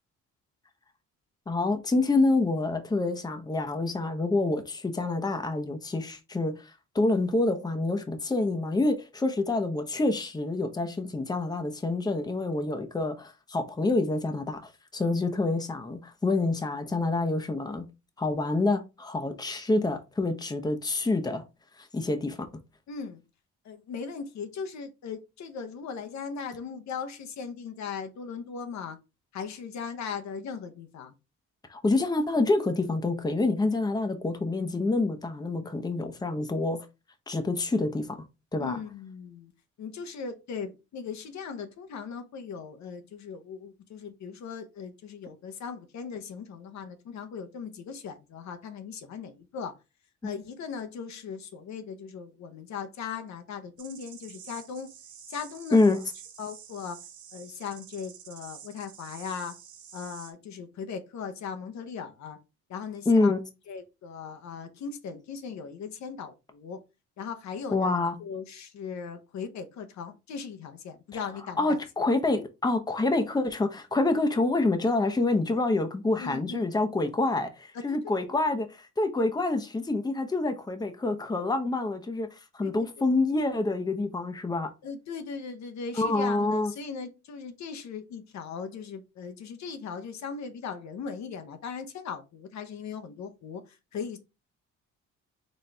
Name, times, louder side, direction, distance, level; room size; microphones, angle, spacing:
voice 1, 1.5-17.8 18.2-21.4 21.8-22.5 31.7-36.8 37.3-38.2 38.5-38.8 55.7-56.0 63.1-63.4 67.7-68.1 71.6-84.7 86.0-86.7, left 2 dB, 15° left, 0.7 m, -27 dB
voice 2, 22.9-23.2 23.6-29.0 29.3-31.1 35.6-35.7 38.6-39.5 39.8-49.7 50.2-54.9 55.3-55.8 56.4-57.0 57.3-59.6 59.9-62.4 62.7-63.3 63.7-66.8 67.2-67.9 68.2-71.8 76.2-76.7 82.6-82.7 84.8-94.2, left 6 dB, 65° left, 0.8 m, -38 dB
sound 1, 53.8-60.3, right 8 dB, 75° right, 0.9 m, -48 dB
4.3 x 3.1 x 3.3 m
cardioid pair, 90°, 30 cm